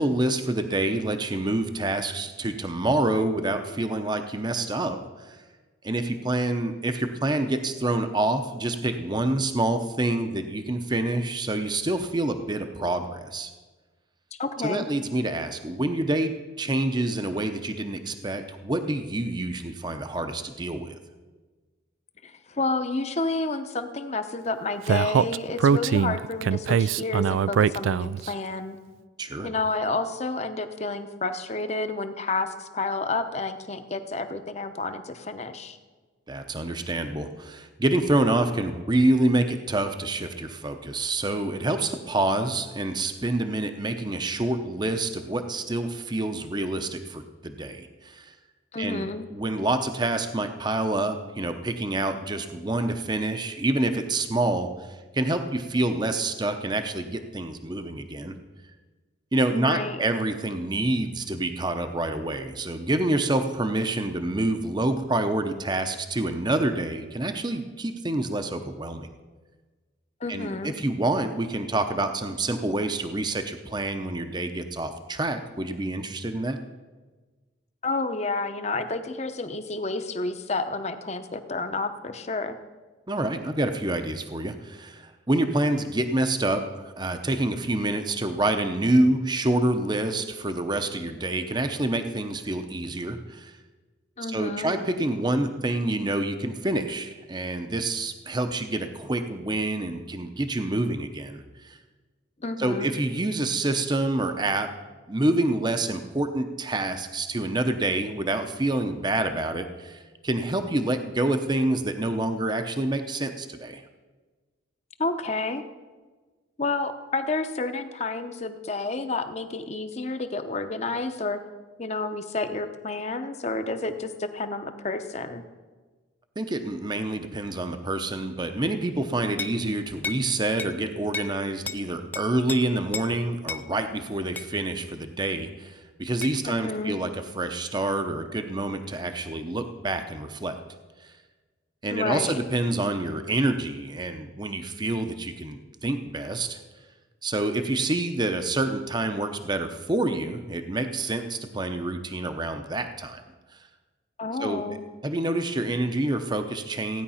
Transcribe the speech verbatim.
list for the day lets you move tasks to tomorrow without feeling like you messed up. And if you plan if your plan gets thrown off, just pick one small thing that you can finish so you still feel a bit of progress. So that Okay. leads me to ask, when your day changes in a way that you didn't expect, what do you usually find the hardest to deal with? Well, usually when something messes up my Their hot day, it's really hard protein for me to can switch pace on gears and our focus on the new breakdowns. plan. You Sure. know, I also end up feeling frustrated when tasks pile up and I can't get to everything I wanted to finish. That's understandable. Getting thrown off can really make it tough to shift your focus. So it helps to pause and spend a minute making a short list of what still feels realistic for the day. And Mm-hmm. when lots of tasks might pile up, you know, picking out just one to finish, even if it's small, can help you feel less stuck and actually get things moving again. You know, not Right. everything needs to be caught up right away. So, giving yourself permission to move low priority tasks to another day can actually keep things less overwhelming. And Mm-hmm. if you want, we can talk about some simple ways to reset your plan when your day gets off track. Would you be interested in that? Oh, yeah, you know, I'd like to hear some easy ways to reset when my plans get thrown off for sure. All right, I've got a few ideas for you. When your plans get messed up, uh, taking a few minutes to write a new, shorter list for the rest of your day can actually make things feel easier. So try Mm-hmm. picking one thing you know you can finish, and this helps you get a quick win and can get you moving again. So if Mm-hmm. you use a system or app, moving less important tasks to another day without feeling bad about it can help you let go of things that no longer actually make sense today. Okay. Well, are there certain times of day that make it easier to get organized or, you know, reset your plans, or does it just depend on the person? I think it mainly depends on the person, but many people find it easier to reset or get organized either early in the morning or right before they finish for the day, because these times feel Mm-hmm. like a fresh start or a good moment to actually look back and reflect. And it also Right. depends on your energy and when you feel that you can think best. So if you see that a certain time works better for you, it makes sense to plan your routine around that time. So, eh, Oh. have you noticed your energy or focus change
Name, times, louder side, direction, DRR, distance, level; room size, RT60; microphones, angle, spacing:
voice 1, 0.0-5.4 5.8-13.5 14.6-21.0 29.2-29.5 36.3-48.3 48.8-49.0 49.3-58.4 59.3-69.1 70.3-76.6 83.1-93.6 94.2-101.8 102.6-104.7 105.1-113.8 126.4-140.6 141.0-141.1 141.8-146.6 147.2-153.2 154.4-154.6 155.0-157.0, right 2 dB, 20° right, 8 dB, 0.7 m, -27 dB
voice 2, 14.4-14.9 22.2-28.8 29.4-35.8 48.7-49.3 59.5-60.0 70.2-70.7 77.8-82.6 94.2-94.7 102.4-102.9 115.0-115.6 116.6-121.4 121.8-125.4 136.4-137.0 141.9-142.3 154.2-154.8, left 3 dB, 35° left, 9 dB, 0.8 m, -30 dB
Speech, 24.9-28.3, right 7 dB, 80° right, 0.3 m, -22 dB
sound 1, 129.4-129.6 130.0-130.3 130.6-130.8 131.1-131.4 131.7-131.8 132.1-132.6 132.9-133.1 133.5-133.7 134.4-134.5 136.2-136.4, left 4 dB, 10° left, 0.4 m, -33 dB
15.5 x 9.7 x 5.7 m, 1.3 s
head